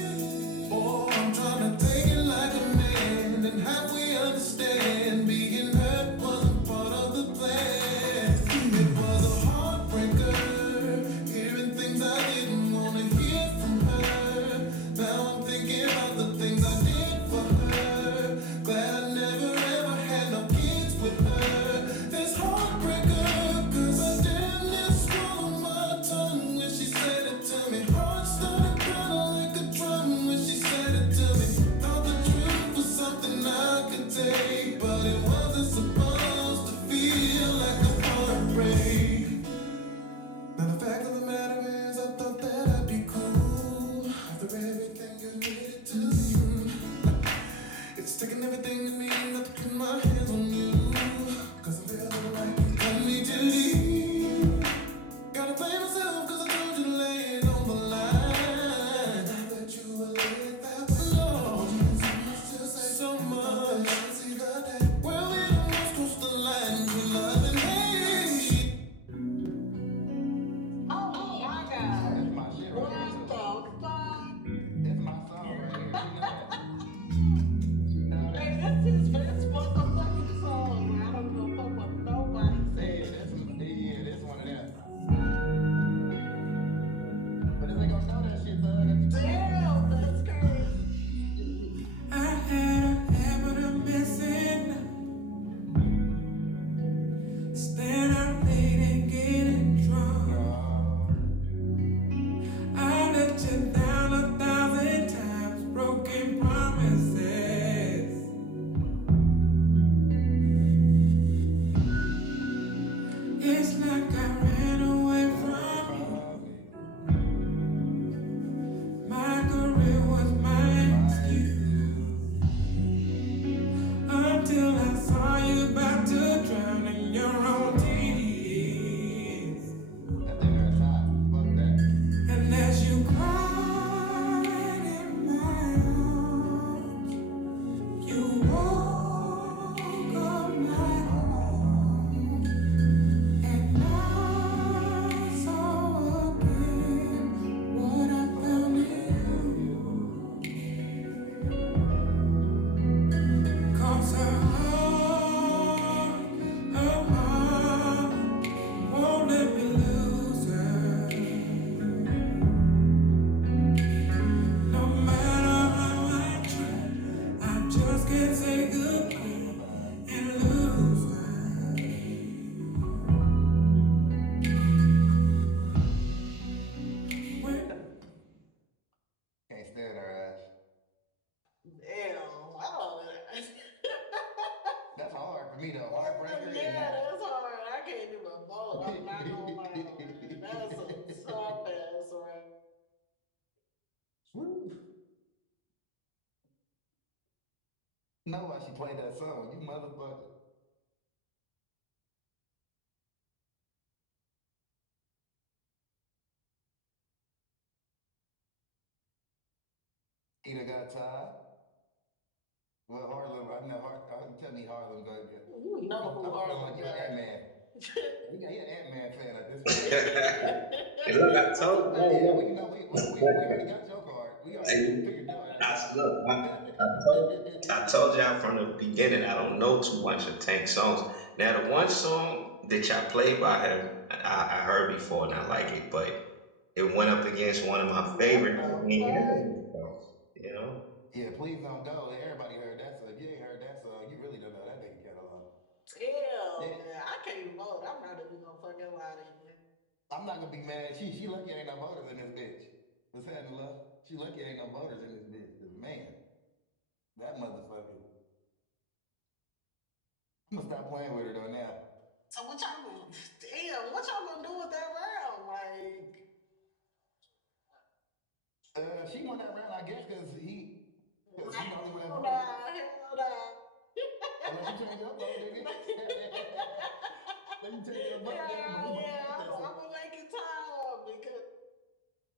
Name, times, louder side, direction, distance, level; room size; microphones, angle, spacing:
voice 1, 0.0-68.6 69.1-73.1 73.8-75.9 76.6-177.6, right 2 dB, 70° right, 1.2 m, -27 dB
voice 2, 70.9-72.3 72.7-74.4 75.4-77.4 78.3-83.1 88.8-90.7 181.6-184.7 185.9-189.9 190.4-191.0 191.2-192.4 215.5-217.1 217.7-218.1 219.8-222.1 238.1-239.5 245.9-249.6 262.3-266.1 271.3-273.5 274.0-277.6 277.9-281.4, left 3 dB, 60° left, 1.0 m, -38 dB
voice 3, 72.0-73.3 74.8-76.5 77.9-78.6 82.8-84.7 87.6-89.5 90.0-90.1 91.4-91.7 100.3-101.3 115.3-116.8 120.4-122.5 127.6-131.8 138.4-139.6 140.6-142.2 148.4-151.5 165.3-167.4 168.2-170.0 170.6-172.6 177.4-177.9 179.5-180.5 185.0-187.0 188.8-190.3 194.3-194.8 198.3-200.3 210.4-211.3 212.9-215.4 216.0-217.4 218.2-219.9 222.1-225.9 226.4-227.7 241.1-245.4 246.6-246.8 250.1-252.5 253.1-253.8 254.0-256.1 257.2-258.0 260.5-261.8 268.7-270.7 271.4-272.4 274.5-275.6 276.0-276.8 277.1-277.3 277.6-279.7, equal, 25° left, 0.7 m, -41 dB
voice 4, 219.7-220.6 221.1-222.4 222.9-223.6 224.6-225.0 225.6-226.4 226.8-227.3 227.7-236.2 236.8-239.9 240.4-240.8, right 2 dB, 40° right, 0.7 m, -27 dB
10.5 x 4.3 x 2.6 m
omnidirectional pair, 1.0 m